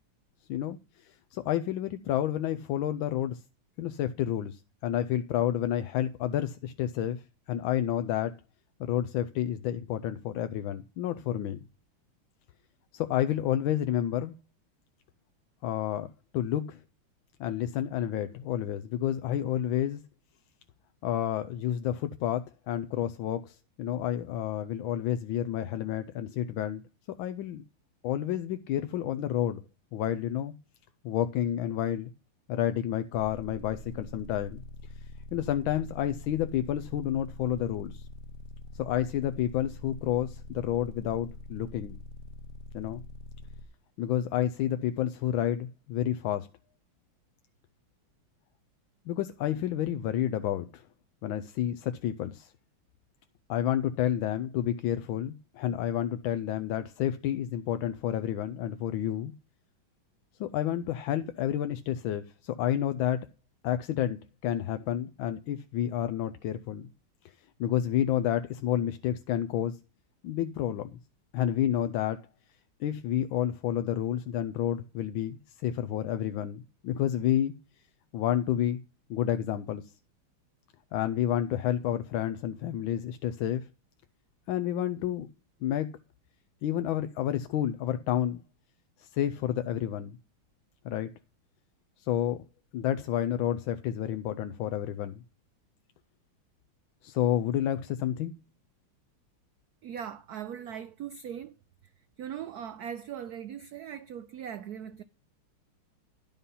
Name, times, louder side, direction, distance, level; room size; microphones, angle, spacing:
voice 1, 0.5-3.4 3.8-7.2 7.5-8.4 8.8-11.6 12.9-14.3 15.6-16.1 16.3-16.8 17.4-20.0 21.0-26.8 27.2-27.6 28.0-29.6 29.9-30.5 31.0-32.1 32.5-34.6 35.0-38.1 38.7-42.0 42.7-43.0 44.0-46.5 49.1-50.8 51.2-52.5 53.5-59.3 60.4-63.2 63.6-66.8 67.2-67.3 67.6-69.8 70.2-71.0 71.3-72.2 72.8-77.5 78.1-78.8 79.1-79.9 80.9-83.7 84.5-85.3 85.6-85.9 86.6-88.4 89.0-90.2 90.8-91.1 92.0-92.4 92.7-95.2 97.0-98.3, left 11 dB, 75° left, 1.4 m, -30 dB
sound 1, 33.1-43.6, left 2 dB, 45° left, 1.1 m, -45 dB
voice 2, 99.8-101.5 102.2-105.0, right 9 dB, 70° right, 0.9 m, -39 dB
11.5 x 5.7 x 5.4 m
omnidirectional pair, 2.3 m